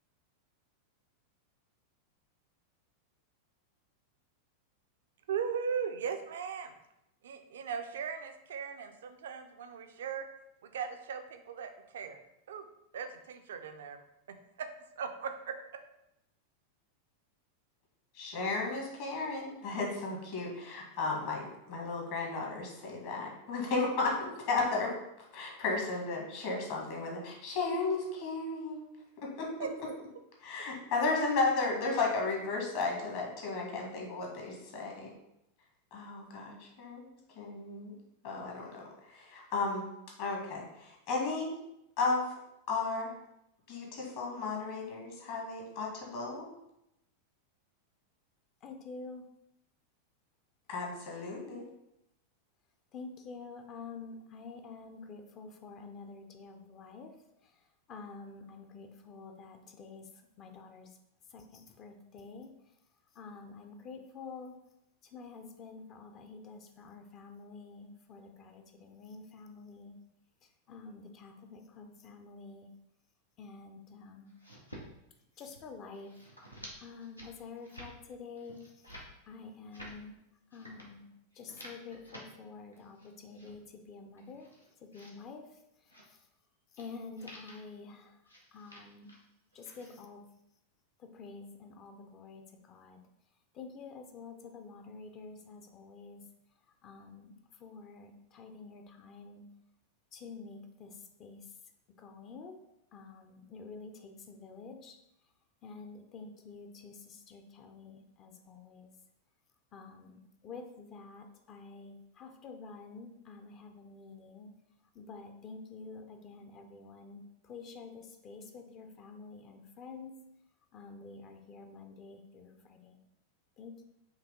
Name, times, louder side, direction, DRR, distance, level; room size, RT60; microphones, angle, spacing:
voice 1, 5.3-6.7 7.2-10.2 10.6-12.2 12.5-12.7 12.9-14.0 14.3-14.7 15.0-15.3 29.6-29.7, right 7 dB, 60° right, 7 dB, 0.4 m, -38 dB
voice 2, 18.1-24.9 25.2-28.9 29.2-29.5 30.4-35.1 35.9-38.0 38.2-39.9 40.2-41.6 42.0-42.4 42.7-43.1 43.7-46.5 50.7-51.6, left 3 dB, 50° left, -1 dB, 1.4 m, -34 dB
voice 3, 48.6-49.3 52.9-57.1 57.4-57.6 57.9-60.1 60.4-61.0 61.3-62.5 63.1-64.6 65.0-70.0 70.4-72.7 73.4-74.4 75.4-76.4 76.8-78.9 79.3-80.2 80.5-81.1 81.3-84.5 84.8-86.3 86.7-88.2 88.5-89.1 89.5-90.2 91.0-93.0 93.5-96.2 96.8-99.4 100.1-101.5 102.0-102.6 102.9-105.0 105.6-108.9 109.7-114.5 114.9-120.2 120.7-123.0 123.6-123.8, left 4 dB, 35° left, 4 dB, 0.6 m, -48 dB
sound 1, 74.3-74.9 75.2-75.6 75.9-76.7 77.0-77.3 77.6-77.9 78.4-79.1 79.5-80.0 80.5-80.9 81.3-82.2 82.7-83.5 84.1-85.1 85.9-86.1 86.8-86.9 87.2-87.6 88.3-89.2 89.5-90.0, equal, 90° left, 0.9 m, -51 dB
4.7 x 2.8 x 3.5 m, 0.84 s
figure-of-eight pair, 90°, 0 cm